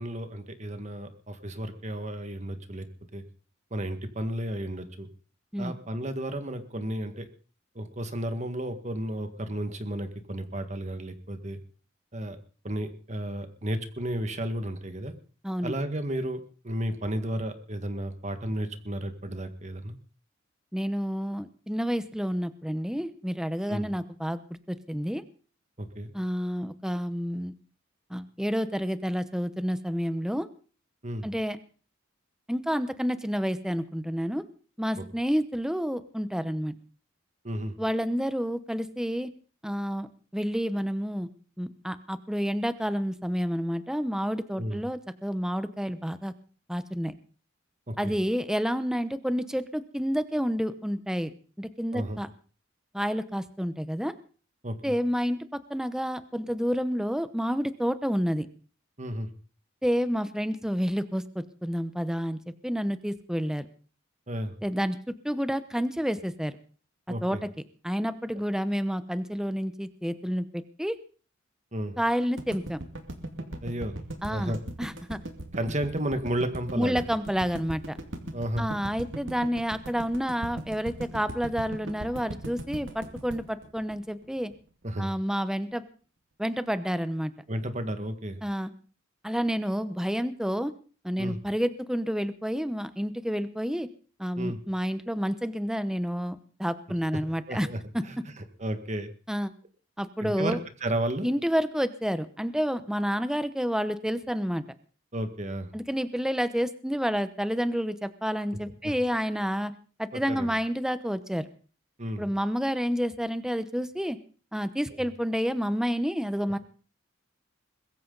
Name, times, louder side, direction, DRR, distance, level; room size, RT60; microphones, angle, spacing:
voice 1, 0.0-2.9 3.1-3.2 3.7-5.1 5.6-7.3 7.8-11.6 12.1-12.4 12.6-15.1 15.6-20.0 23.7-23.9 25.8-26.1 31.0-31.3 35.0-35.1 37.4-37.7 44.6-44.8 47.9-48.1 51.9-52.2 54.6-54.9 59.0-59.3 64.3-64.6 67.1-67.4 71.7-72.0 73.6-74.0 74.3-74.6 75.5-77.0 78.3-78.7 84.8-85.1 87.5-88.4 91.2-91.4 94.4-94.6 97.5-99.1 100.2-101.3 105.1-105.7 108.8-108.9 110.1-110.5 112.0-112.2, right 1 dB, 35° right, 8 dB, 1.8 m, -33 dB
voice 2, 15.4-15.7 20.7-25.2 26.1-27.5 28.1-30.5 31.2-31.6 32.5-34.4 34.8-36.7 37.8-39.3 39.6-40.1 40.3-41.3 41.6-46.3 46.7-47.1 48.0-51.3 51.6-52.3 52.9-54.1 54.8-58.5 59.8-63.7 64.6-65.0 65.2-66.6 67.2-67.5 67.8-71.0 72.0-72.8 74.2-74.5 74.8-75.2 76.8-77.8 78.6-84.5 85.0-85.8 86.4-87.3 88.4-88.7 89.2-90.7 91.0-93.9 94.2-97.7 97.9-98.0 99.3-99.5 100.0-100.6 101.2-104.6 105.7-109.7 110.0-111.5 112.2-114.2 114.5-116.6, equal, 5° right, 12 dB, 0.9 m, -29 dB
sound 1, 72.4-84.5, right 1 dB, 70° right, 2.4 m, -38 dB
21.5 x 14.0 x 4.0 m, 0.40 s
head